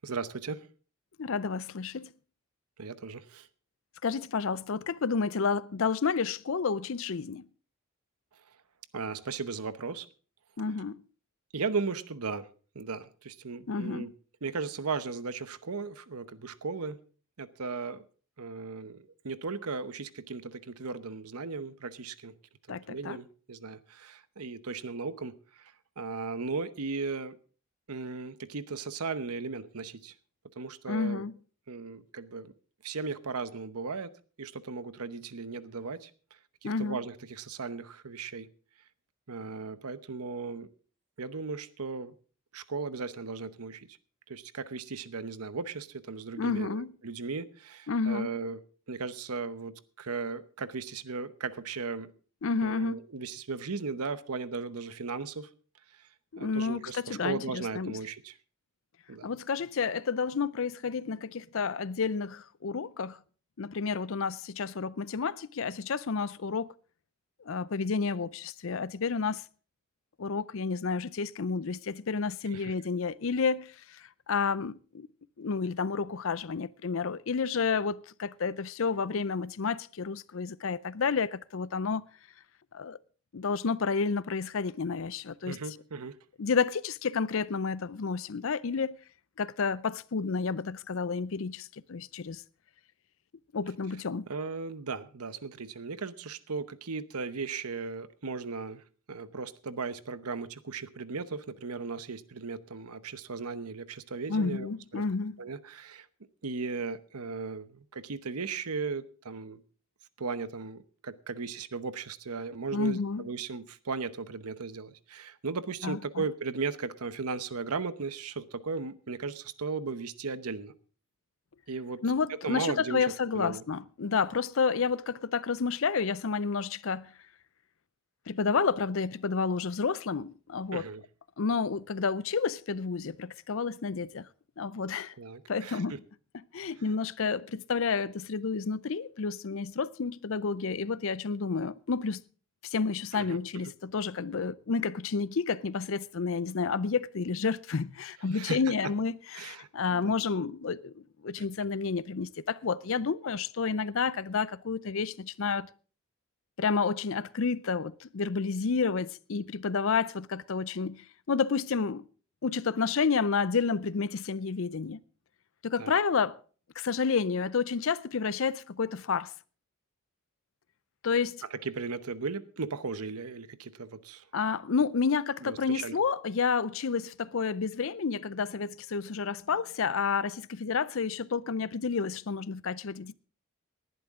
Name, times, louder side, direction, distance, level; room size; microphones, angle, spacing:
voice 1, 0.0-0.7 2.8-3.5 8.9-10.1 11.5-12.5 12.7-14.1 14.4-17.0 17.4-18.0 18.4-22.3 22.7-27.4 27.9-30.1 30.6-31.2 31.7-32.5 32.8-34.1 34.4-36.1 36.6-38.5 39.3-40.7 41.2-42.1 42.5-44.0 44.3-48.6 48.9-52.1 52.6-55.5 56.0-56.1 56.4-58.4 59.1-59.3 72.5-72.7 85.5-86.2 94.3-98.8 99.1-105.0 105.4-106.1 106.4-109.6 110.2-120.7 121.7-122.0 122.3-123.6 130.7-131.0 135.2-136.0 143.1-143.4 148.3-148.6 149.3-150.1 151.4-151.5 165.8-166.0 171.5-174.2 175.4-176.0, right 4 dB, 90° right, 0.9 m, -36 dB
voice 2, 1.2-2.1 4.0-7.4 10.6-11.0 13.7-14.1 22.7-23.2 30.9-31.3 36.6-37.0 46.4-46.9 47.9-48.3 52.4-53.0 56.3-57.9 59.2-63.2 63.6-66.7 67.5-69.4 70.2-73.7 74.3-75.1 75.4-82.0 82.7-83.0 83.3-85.6 86.4-89.0 89.4-92.4 93.5-94.2 104.3-105.4 112.7-113.2 115.8-116.2 122.0-127.1 128.3-130.8 131.4-134.2 134.6-135.1 135.5-136.0 136.5-142.2 142.6-150.9 151.2-155.7 156.6-162.0 162.4-165.0 165.6-166.4 166.8-169.3 171.0-171.4 174.3-183.1, left 5 dB, 60° left, 0.5 m, -30 dB
19.0 x 11.0 x 3.7 m
head